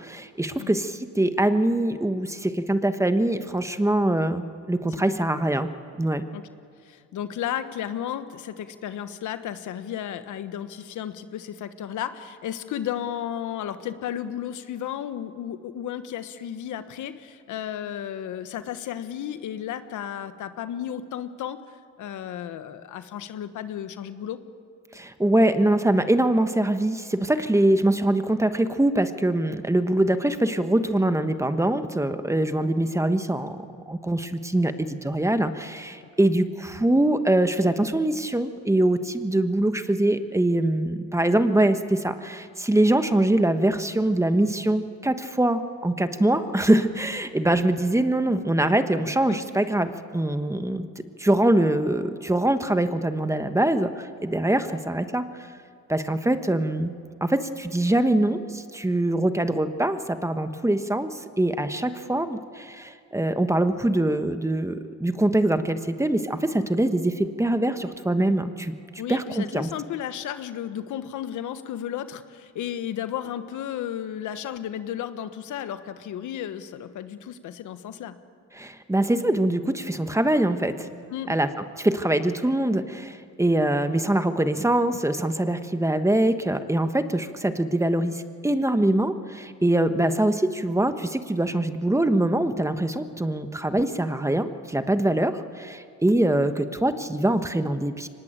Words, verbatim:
Et je trouve que si tu es ami ou si c'est quelqu'un de ta famille, franchement, heu, le contrat, il sert à rien. Ouais. OK. Donc là, clairement, t cette expérience-là t'a servi à à identifier un petit peu ces facteurs-là. Est-ce que dans alors peut-être pas le boulot suivant ou ou ou un qui a suivi après, heu, ça t'a servi et là, t'as t'as pas mis autant de temps, heu, à franchir le pas de changer de boulot? Ouais, non, ça m'a énormément servi. C'est pour ça que je l'ai je m'en suis rendu compte après coup parce que, mmh, le boulot d'après, je, en fait, je suis retournée en indépendante, heu, et je vendais mes services en en consulting éditorial et du coup, heu, je faisais attention aux missions et au type de boulot que je faisais et hem, par exemple, ouais, c'était ça. Si les gens changeaient la version de la mission quatre fois en quatre mois et ben, je me disais: «Non, non, on arrête et on change, c'est pas grave. On t tu rends le tu rends le travail qu'on t'a demandé à la base et derrière ça s'arrête là». Parce qu'en fait, hem, en fait, si tu dis jamais non, si tu recadres pas, ça part dans tous les sens et à chaque fois, heu, on parle beaucoup de de du contexte dans lequel c'était, mais c'est en fait, ça te laisse des effets pervers sur toi-même. Tu tu Oui, perds puis ça te laisse confiance. un peu la charge de de comprendre vraiment ce que veut l'autre et et d'avoir un peu, heu, la charge de mettre de l'ordre dans tout ça, alors qu'a priori, heu, ça doit pas du tout se passer dans ce sens-là. Ben, c'est ça, donc du coup, tu fais son travail, en fait, à Mmh. la fin. Tu fais le travail de tout le monde et heu, mais sans la reconnaissance, sans le salaire qui va avec, heu et en fait, je trouve que ça te dévalorise énormément et heu, bah, ça aussi, tu vois, tu sais que tu dois changer de boulot le moment où tu as l'impression que ton travail sert à rien, qu'il a pas de valeur et heu, que toi, tu y vas en traînant des pieds.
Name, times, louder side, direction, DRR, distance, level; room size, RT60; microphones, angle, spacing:
voice 1, 0.0-5.7 6.0-6.2 24.9-33.6 33.9-50.9 51.2-55.2 55.9-56.9 57.2-68.7 69.1-69.7 78.5-80.9 81.3-98.1, right 1 dB, 10° right, 9 dB, 1.3 m, -23 dB
voice 2, 6.8-24.4 49.3-49.4 69.0-78.1 81.1-81.3, left 10 dB, 80° left, 11 dB, 1.3 m, -33 dB
24.0 x 19.5 x 9.0 m, 2.2 s
cardioid pair, 90°, 30 cm